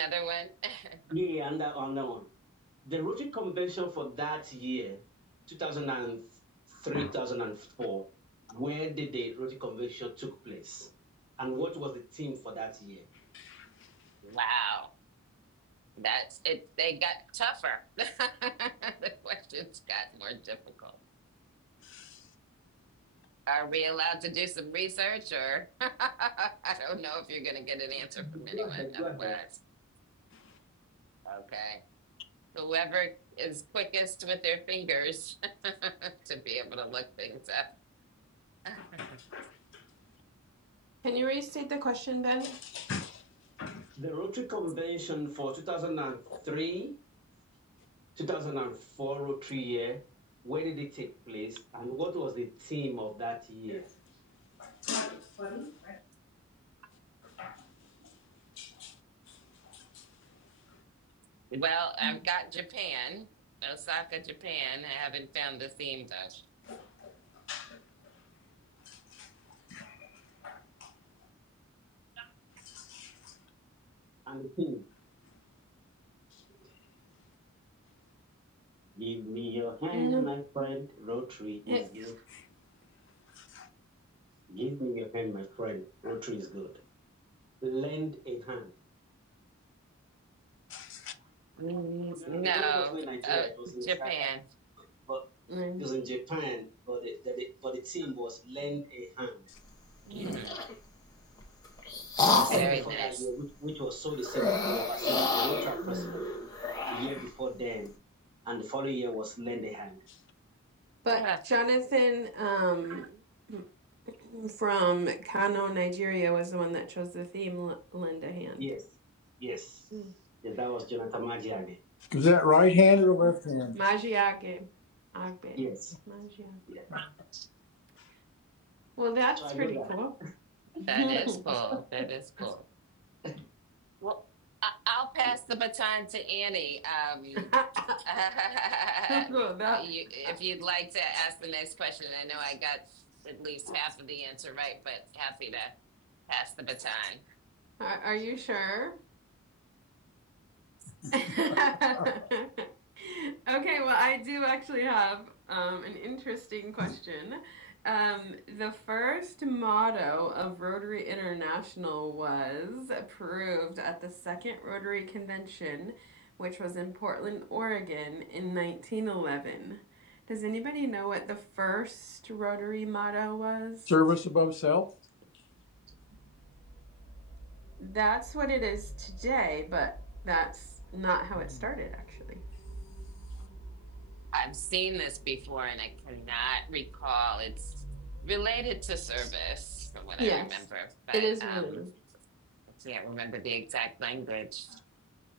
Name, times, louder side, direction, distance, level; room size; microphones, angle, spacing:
voice 1, 0.0-1.0 14.2-14.9 16.0-20.9 23.5-29.5 31.2-31.8 32.5-33.1 33.4-37.6 38.6-39.0 61.5-63.3 63.6-66.4 72.2-72.3 91.6-93.5 93.8-94.4 100.1-100.6 102.5-103.2 106.9-107.0 111.1-111.4 112.9-113.0 123.2-123.3 126.9-127.5 130.9-132.6 134.0-134.1 134.6-137.5 138.1-139.4 139.7-142.8 143.2-145.7 146.3-147.2 184.3-187.5 188.2-191.8 192.8-194.8, right 7 dB, 85° right, 0.5 m, -34 dB
voice 2, 1.1-2.3 2.8-5.0 5.5-6.2 6.7-8.0 8.5-10.9 11.4-13.0 27.9-29.3 44.0-46.9 48.2-50.0 50.4-53.9 74.3-74.8 78.9-82.1 84.5-86.7 87.6-88.7 92.1-94.3 95.1-95.2 95.8-99.4 102.2-106.3 106.9-107.9 108.4-110.0 118.6-118.8 119.4-119.9 120.4-121.8 125.6-125.9 126.7-126.8 129.4-129.9 130.2-130.3 131.1-131.2 132.4-132.5 133.2-133.5, right 1 dB, 25° right, 1.2 m, -36 dB
voice 3, 38.8-39.5 42.9-43.1 43.6-43.8 54.6-56.0 57.4-57.5 58.6-58.9 66.7-66.8 67.0-67.1 67.5-67.7 69.7-69.9 70.4-70.6 72.9-73.1 83.6-83.7 90.7-91.0 122.1-123.8 151.0-151.1 156.8-156.9 173.9-174.8, left 4 dB, 60° left, 0.5 m, -26 dB
voice 4, 41.0-42.6 79.9-80.3 81.7-82.1 95.5-95.8 105.8-106.2 111.0-113.2 113.5-113.6 114.1-118.6 119.9-120.1 123.7-124.7 125.1-125.6 126.1-126.6 129.0-130.1 130.8-131.4 137.3-138.0 139.1-139.8 140.2-140.3 147.8-148.9 151.1-152.7 153.0-169.8 170.3-173.8 177.8-179.9 180.2-180.6 180.9-182.4 189.2-189.3 190.2-190.5 191.1-191.9, right 3 dB, 50° right, 0.7 m, -31 dB
sound 1, 100.1-100.7 101.4-102.8 104.2-107.3, left 3 dB, 20° left, 0.6 m, -30 dB
sound 2, 175.5-190.3, right 1 dB, 35° left, 1.1 m, -45 dB
5.4 x 2.5 x 2.9 m
head